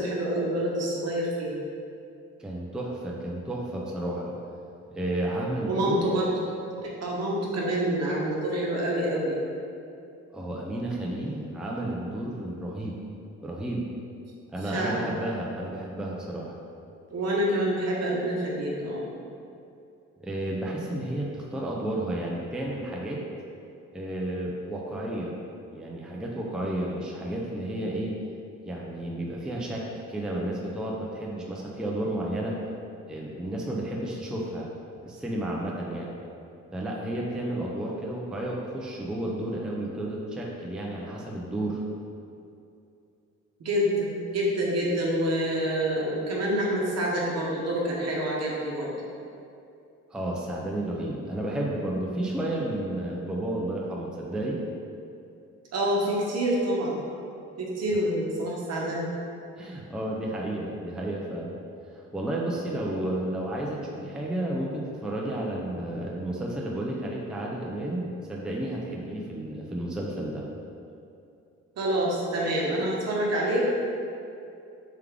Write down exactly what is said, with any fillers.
الولد الصغير فيه. كان تحفة، كان تحفة بصراحة. آآ عمل ومامته دور برضه آه، مامته كمان عملت دور حلو أوي، أوي. آه، أمينة خليل عملت دور رهيب، رهيب. أنا أنا فعلًا. باحبها، أنا باحبها بصراحة. وأنا كمان باحب أمينة خليل آه. آآ باحس إن هي بتختار أدوارها، يعني بتعمل حاجات آآ واقعية، يعني حاجات واقعية مش حاجات اللي هي إيه، يعني بيبقى فيها شَك كده والناس بتقعد ما بتحبش مثلًا في أدوار معيّنة آآ الناس ما بتحبش تشوفها في السينما عامةً يعني، فلأ هي بتعمل أدوار كده واقعية وبتخش جوّه الدور أوي وتقدر تشكِّل يعني على حسب الدور. جدًا، جدًا، جدًا و وكمان أحمد السعداني برضه دوره كان حلو عجبني برضه. آه، السعداني رهيب، أنا باحبه برضه، في شوية من باباه الله يرحمه تصدّقي؟ آه، في كتير طبعًا، في كتير من صلاح السعداني. آه، دي حقيقة، دي حقيقة فعلًا. والله بُصّي لو لو عايزة تشوفي حاجة ممكن تتفرّجي على ال المسلسل اللي باقول لِك عليه بتاع عادل إمام، صدّقيني هتحبيه في ال في المسلسل ده. خلاص تمام، أنا هاتفرّج عليه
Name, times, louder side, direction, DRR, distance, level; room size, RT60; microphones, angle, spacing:
voice 1, 0.0-1.5 5.6-6.3 6.8-9.4 14.6-15.0 17.1-19.1 43.6-48.9 55.7-57.0 57.6-59.1 71.8-73.6, right 1 dB, 60° right, -3 dB, 0.9 m, -27 dB
voice 2, 2.4-4.4 4.9-6.1 10.3-13.0 13.4-13.8 14.5-16.6 20.2-23.2 23.9-25.3 25.7-28.1 28.6-32.6 33.1-34.7 35.0-36.1 36.7-41.8 50.1-54.6 59.6-61.6 61.9-70.5, right 1 dB, 5° right, -3 dB, 0.5 m, -32 dB
3.5 x 3.4 x 3.3 m, 2.6 s
cardioid pair, 90°, 30 cm